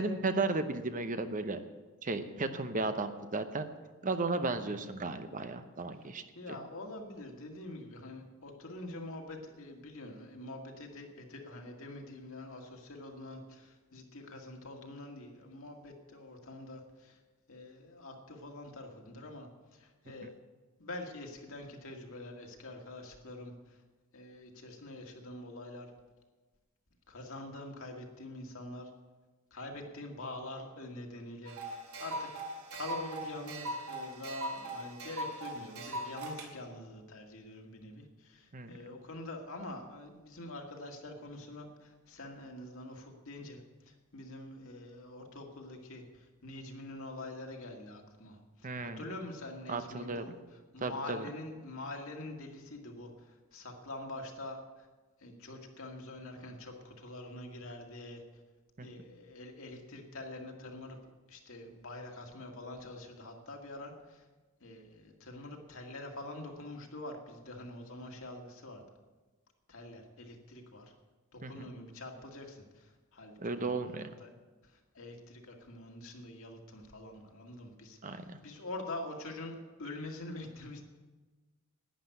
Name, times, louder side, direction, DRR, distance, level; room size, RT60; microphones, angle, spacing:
voice 1, 0.0-1.6 2.0-3.7 4.0-6.2 38.5-38.7 48.6-49.0 49.7-50.3 50.8-51.3 58.8-58.9 71.4-71.7 73.4-74.0 78.0-78.4, right 3 dB, 35° right, 9 dB, 0.8 m, -34 dB
voice 2, 6.3-17.2 17.5-20.3 20.8-23.8 24.1-25.9 27.1-28.9 29.5-32.3 32.7-54.9 55.2-58.2 58.8-61.0 61.3-64.3 64.6-68.8 69.7-70.9 71.3-74.3 74.6-80.8, left 2 dB, 65° left, 2 dB, 2.1 m, -45 dB
sound 1, 31.5-36.5, right 1 dB, 80° right, 2.6 m, -40 dB
11.5 x 10.0 x 9.2 m, 1.3 s
head